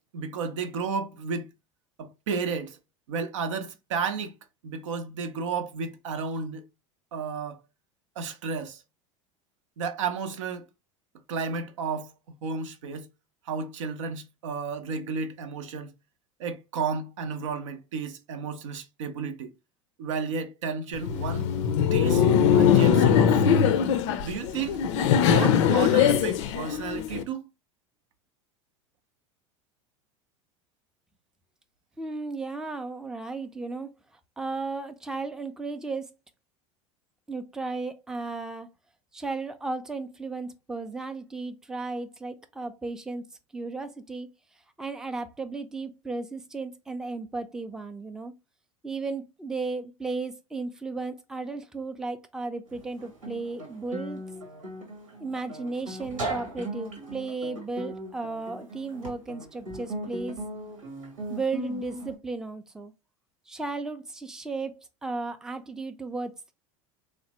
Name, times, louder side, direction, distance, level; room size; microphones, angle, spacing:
voice 1, 0.1-1.5 2.0-2.8 3.1-4.3 4.6-6.6 7.1-7.6 8.2-8.8 9.8-10.7 11.3-12.1 12.4-13.1 13.5-15.9 16.4-19.5 20.0-21.5 21.9-22.3 22.5-23.7 24.2-24.8 25.2-27.5, right 5 dB, 75° right, 0.5 m, -32 dB
Laughter, 20.9-27.2, left 8 dB, 65° left, 0.4 m, -21 dB
voice 2, 32.0-33.9 34.4-36.2 37.3-38.7 39.1-43.3 43.5-44.3 44.8-48.3 48.8-54.2 55.2-60.4 61.3-62.9 63.5-66.5, right 3 dB, 5° right, 0.4 m, -34 dB
Guitar, 52.7-62.1, right 1 dB, 90° right, 1.0 m, -37 dB
3.1 x 2.1 x 2.9 m
hypercardioid pair, 80°, 17 cm